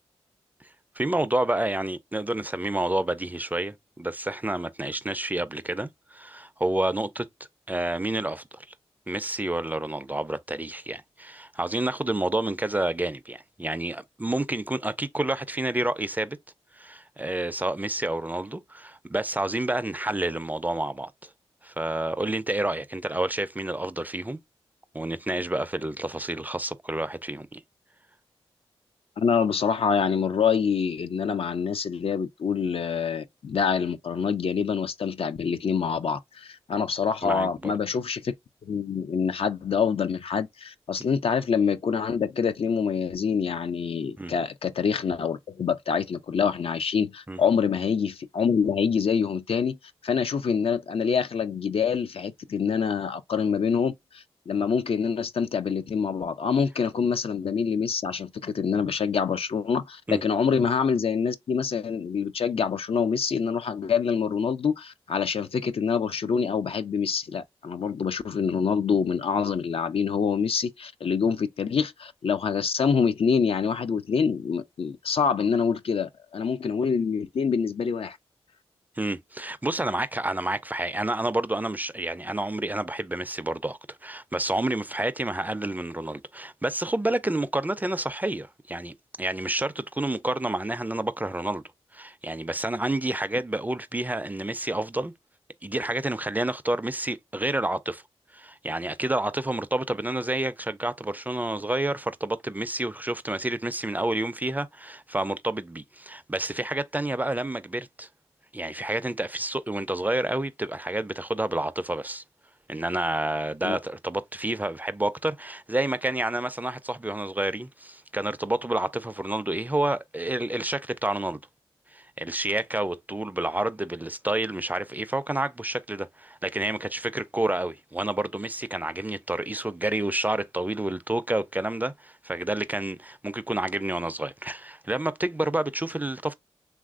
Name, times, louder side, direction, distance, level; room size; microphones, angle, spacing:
voice 1, 1.0-7.3 7.7-8.7 9.1-16.4 16.7-21.1 21.6-24.4 24.9-27.6 37.2-37.7 44.2-44.3 47.3-47.4 60.1-60.2 79.0-91.6 91.9-95.1 95.6-98.0 98.3-108.1 108.5-112.2 112.7-121.4 121.9-136.3, right 1 dB, 15° right, 0.4 m, -29 dB
voice 2, 29.2-38.3 38.6-49.8 50.0-78.2 113.6-113.8, left 6 dB, 60° left, 0.4 m, -26 dB
3.1 x 2.4 x 2.4 m
cardioid pair, 40°, 11 cm